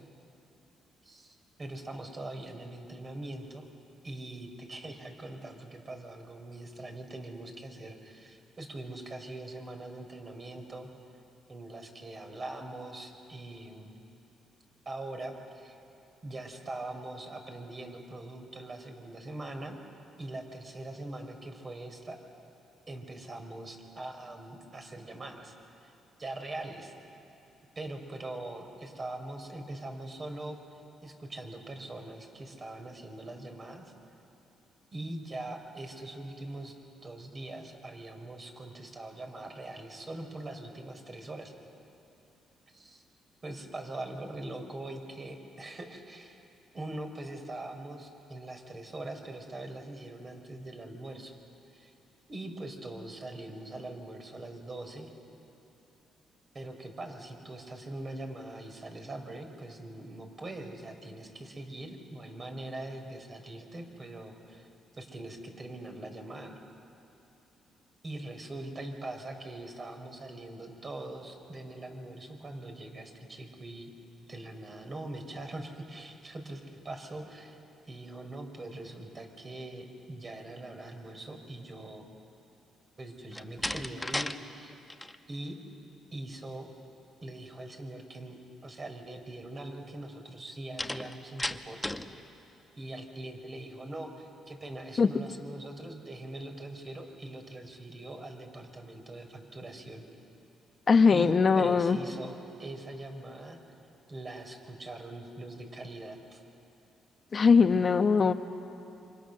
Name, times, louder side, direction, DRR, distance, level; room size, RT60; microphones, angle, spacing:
voice 1, 1.0-3.6 4.0-10.9 11.5-13.9 14.9-15.8 16.2-19.7 20.2-22.2 22.9-25.5 25.8-25.9 26.2-26.9 27.8-30.6 31.0-33.9 34.9-36.7 37.0-41.5 42.7-43.0 43.4-46.4 46.7-51.3 51.7-51.9 52.3-55.1 56.5-64.7 64.9-66.6 68.0-73.9 74.3-77.6 77.8-82.1 83.0-84.8 85.3-85.6 86.1-86.7 87.2-88.4 88.6-92.2 92.8-100.0 101.1-102.3 102.6-103.6 104.1-106.4, right 2 dB, 35° right, 4 dB, 4.3 m, -42 dB
Slam, 83.3-84.4 84.7-85.2 90.8-92.1, left 1 dB, 10° left, 0.9 m, -34 dB
voice 2, 100.9-102.0 107.3-108.3, left 5 dB, 40° left, 9 dB, 1.1 m, -21 dB
27.5 x 25.5 x 6.7 m, 2.8 s
cardioid pair, 90°, 0 cm